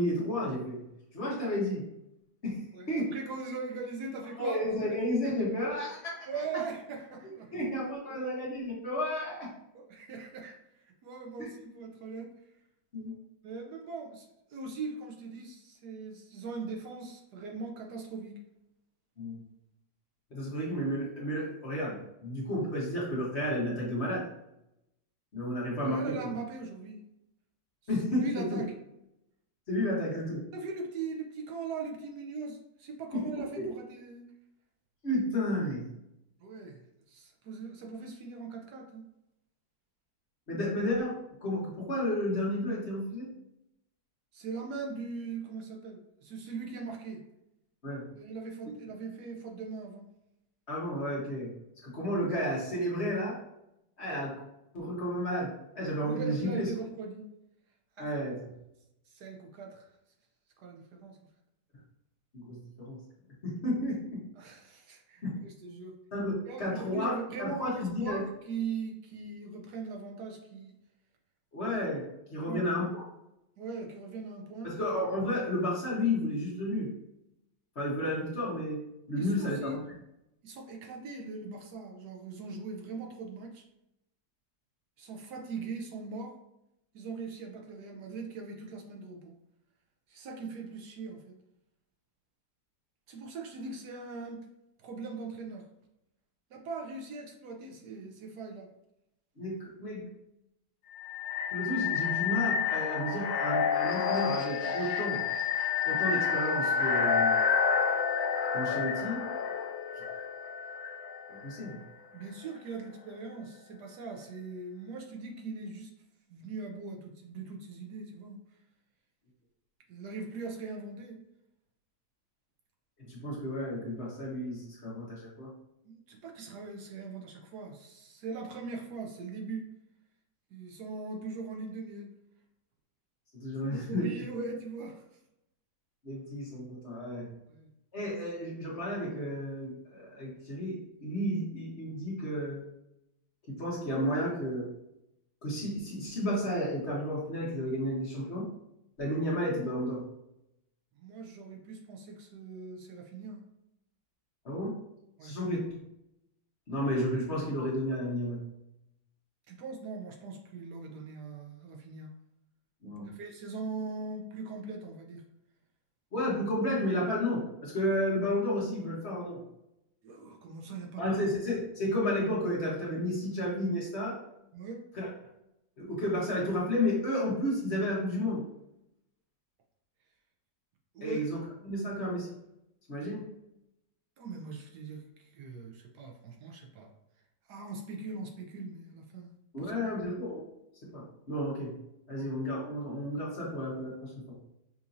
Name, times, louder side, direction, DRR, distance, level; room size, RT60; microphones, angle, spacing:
voice 1, 0.0-1.8 2.4-3.2 4.4-6.6 7.5-9.5 11.4-11.5 12.9-13.1 19.2-19.4 20.3-24.3 25.3-26.2 27.9-28.6 29.7-30.4 33.1-33.7 35.0-35.9 40.5-43.3 47.8-48.1 50.7-51.5 51.8-53.4 54.0-54.4 54.7-56.7 58.0-58.5 62.3-63.0 63.4-64.2 65.2-65.4 66.1-68.3 71.5-73.0 74.6-76.9 77.7-78.8 79.1-79.8 99.4-100.1 101.5-105.2 105.8-107.5 108.5-109.3 109.9-110.0 111.3-111.8 123.0-125.5 133.3-134.1 136.0-137.3 137.9-142.6 143.5-144.7 145.4-148.5 149.0-150.0 154.4-154.8 155.2-155.8 156.7-158.5 162.8-163.1 166.1-169.4 171.0-174.2 174.9-175.1 175.8-178.4 181.0-181.4 181.6-182.3 182.9-183.3 189.5-190.5 190.8-191.8 192.1-194.2, left 1 dB, 45° left, -6 dB, 1.3 m, -32 dB
voice 2, 2.7-4.6 5.2-5.3 6.3-7.5 8.1-8.3 9.7-10.5 11.0-12.3 13.4-18.4 25.9-27.0 28.2-28.6 30.5-34.2 36.4-39.0 44.3-47.2 48.1-50.0 56.0-57.3 58.0-58.1 59.1-59.8 60.6-61.2 64.4-65.9 66.5-70.7 72.5-72.6 73.6-74.8 79.2-79.8 80.4-83.6 85.0-86.3 86.9-89.4 90.1-91.4 93.1-94.4 94.8-95.6 96.5-98.7 112.1-115.9 116.3-118.4 119.9-121.2 125.8-129.7 130.5-132.1 133.6-135.1 137.5-137.7 151.0-153.4 155.2-155.4 159.5-162.1 163.0-165.2 170.0-171.2 174.5-174.8 180.9-181.2 184.2-185.0 185.3-186.9 187.5-189.3 189.6-189.9 192.2-192.3, right 4 dB, 75° right, 2 dB, 1.3 m, -40 dB
sound 1, 100.9-111.7, left 6 dB, 70° left, 1.0 m, -29 dB
5.7 x 2.7 x 2.6 m, 0.84 s
omnidirectional pair, 1.8 m